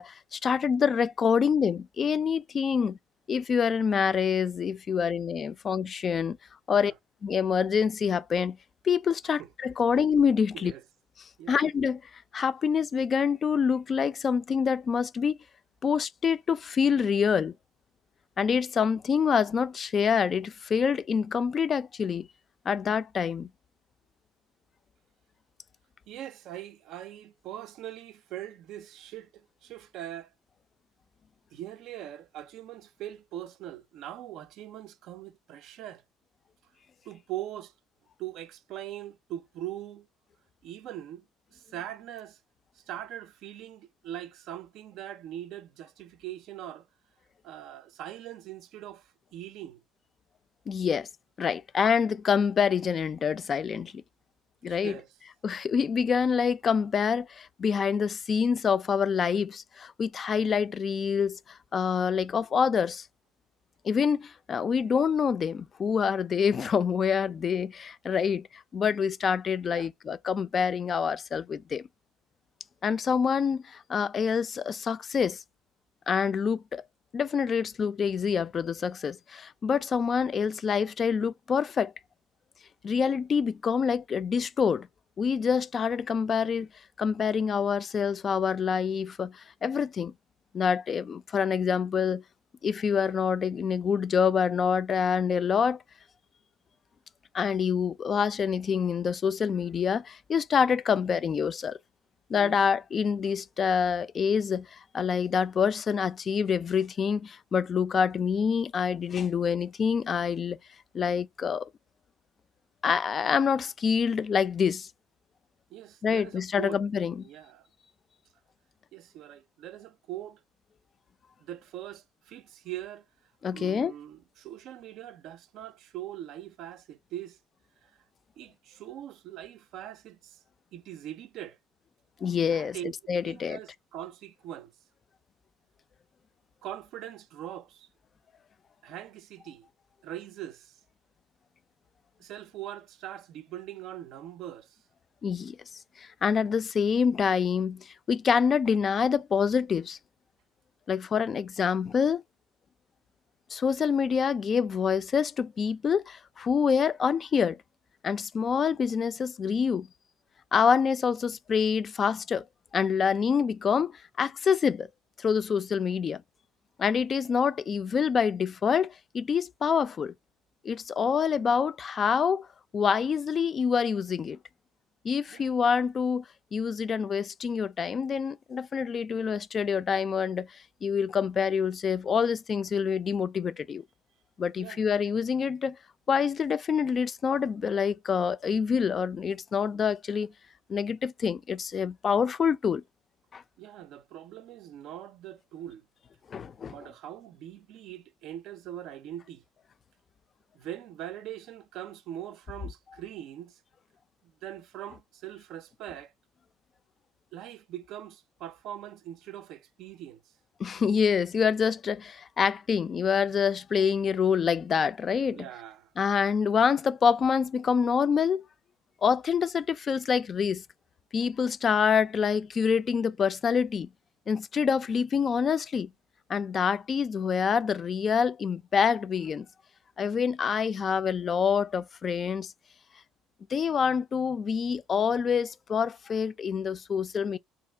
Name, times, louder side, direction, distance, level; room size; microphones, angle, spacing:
voice 1, 0.0-3.0 3.3-6.4 6.7-6.9 7.2-8.6 8.8-10.7 11.5-15.4 15.8-17.5 18.4-22.3 22.7-23.5 50.7-51.1 51.4-54.0 54.6-55.0 55.4-63.1 63.8-71.9 72.8-75.4 76.1-76.8 77.1-81.9 82.8-84.9 85.2-86.7 87.0-90.1 90.5-92.2 92.6-95.8 97.3-101.8 102.3-110.6 110.9-111.7 112.8-114.9 116.0-117.3 123.4-123.9 132.2-132.8 133.1-133.6 145.2-145.6 146.0-150.0 150.9-152.2 153.5-157.6 158.0-159.9 160.5-162.4 162.7-164.9 165.2-166.2 166.8-170.1 170.6-172.5 172.7-174.4 175.0-176.2 176.5-183.8 184.4-185.8 186.1-190.3 190.7-192.8 193.3-193.4 196.3-196.7 210.6-215.5 216.0-218.4 219.0-220.6 221.1-223.9 224.3-225.9 226.3-229.5 230.0-232.5 233.5-237.4, left 6 dB, 45° left, 0.3 m, -26 dB
voice 2, 26.1-30.3 31.5-36.0 37.1-37.7 38.2-40.1 40.6-41.3 41.5-42.4 42.7-46.9 47.4-49.8 54.7-55.1 69.7-69.9 102.3-102.6 115.7-116.8 117.2-117.7 118.9-120.4 121.4-123.0 123.5-127.4 127.8-127.9 128.4-130.4 130.7-131.6 132.4-132.9 133.2-134.7 136.6-137.9 138.8-139.7 140.0-140.8 142.2-144.8 175.3-175.5 184.6-184.8 193.6-195.8 196.7-199.4 200.5-203.6 204.2-206.1 207.3-210.2 215.3-215.9, right 12 dB, 65° right, 0.4 m, -42 dB
2.8 x 2.4 x 3.3 m
hypercardioid pair, 60°, 0 cm